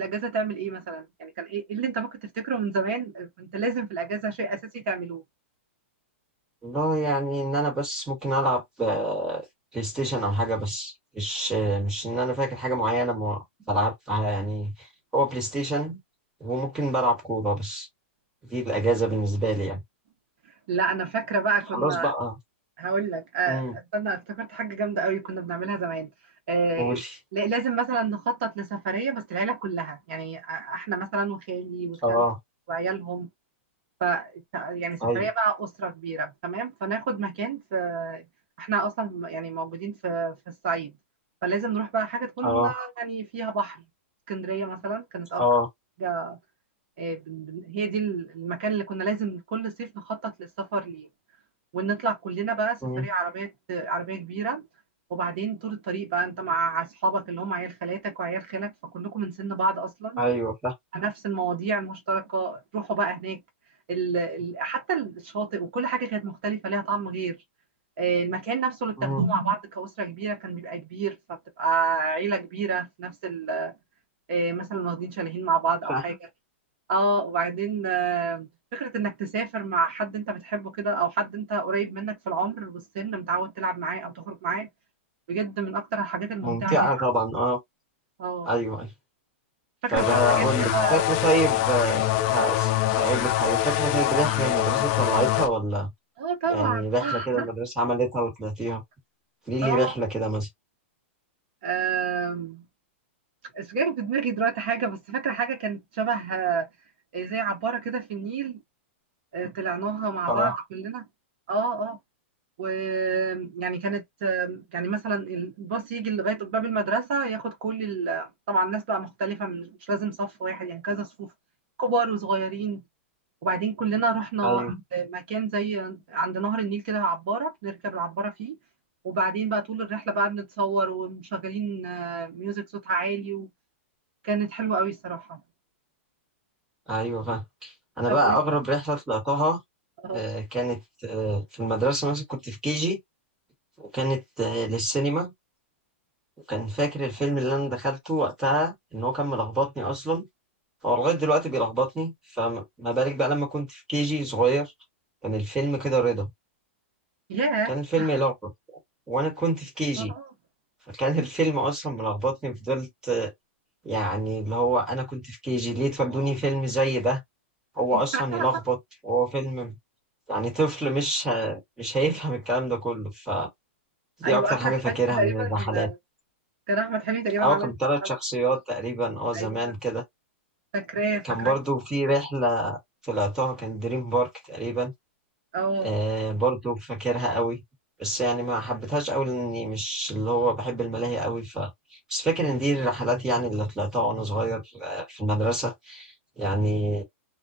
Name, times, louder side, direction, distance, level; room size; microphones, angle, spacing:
voice 1, 0.0-5.2 20.7-22.1 22.8-26.1 26.5-27.0 27.3-32.2 32.7-33.3 34.0-38.2 38.6-40.9 41.4-43.8 44.3-45.4 46.0-46.4 47.0-51.1 51.7-54.6 55.1-60.2 60.9-63.4 63.9-67.4 68.0-73.7 74.3-76.2 76.9-84.7 85.3-87.0 88.2-88.5 89.8-91.0 91.5-91.6 96.2-97.5 99.6-99.9 101.6-102.7 103.5-106.7 107.1-108.6 109.3-111.1 111.5-112.0 112.6-121.3 121.8-122.8 123.4-128.6 129.0-133.5 134.2-135.4 138.1-138.4 140.0-140.3 157.3-158.1 160.0-160.3 167.9-168.5 174.2-176.0 176.7-177.7 178.0-178.1 179.3-179.7 180.7-181.6 185.5-185.9, right 4 dB, 55° right, 0.8 m, -28 dB
voice 2, 6.6-9.4 9.7-14.9 15.1-16.0 16.4-17.9 18.5-19.8 21.7-22.3 23.5-23.7 26.8-27.1 32.0-32.4 35.0-35.3 42.4-42.7 45.4-45.7 52.8-53.0 60.2-60.7 69.0-69.2 75.9-76.0 86.4-87.6 88.5-88.9 89.9-95.9 96.5-98.8 99.5-100.5 110.3-110.5 124.4-124.7 136.9-139.6 140.1-143.0 143.8-145.3 146.5-150.3 150.8-154.7 155.2-156.3 157.7-158.3 159.1-160.1 160.9-163.3 163.8-167.2 167.8-168.8 169.0-169.8 170.3-173.5 174.2-175.9 177.4-180.0 181.2-182.8 183.0-184.9 185.8-187.6 188.0-191.7 192.1-197.0, right 1 dB, 10° right, 1.3 m, -26 dB
sound 1, 90.0-95.5, left 14 dB, 35° left, 0.3 m, -24 dB
2.2 x 2.1 x 2.6 m
hypercardioid pair, 155°, 7 cm